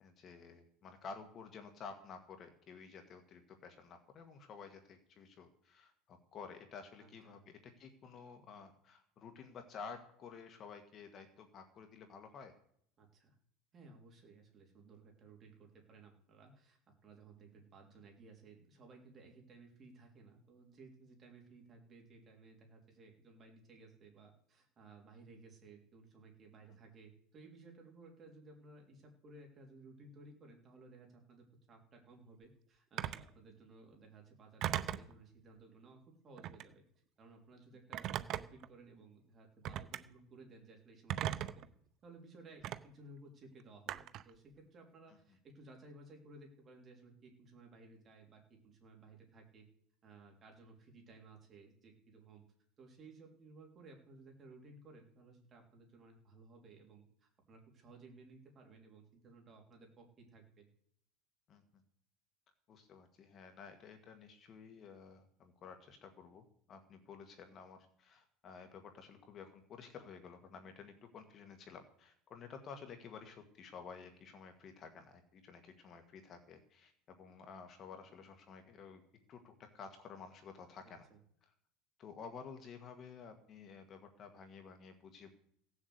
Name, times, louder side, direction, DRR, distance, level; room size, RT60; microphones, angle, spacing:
voice 1, 0.0-12.5 61.5-61.6 62.7-79.0 79.3-81.0 82.0-85.3, left 5 dB, 30° left, 6 dB, 1.7 m, -52 dB
voice 2, 7.0-7.4 13.0-13.3 13.7-36.0 36.2-36.8 37.2-41.6 42.0-49.6 50.0-52.4 52.8-60.7 80.8-81.2, right 3 dB, 25° right, 1 dB, 3.6 m, -58 dB
Telephone, 33.0-33.3 34.6-35.1 36.4-36.7 37.9-38.7 39.6-40.0 41.1-41.7 42.6-42.8 43.9-44.3, right 12 dB, 40° right, 0.7 m, -38 dB
16.5 x 7.3 x 8.2 m, 0.65 s
cardioid pair, 155°, 0 cm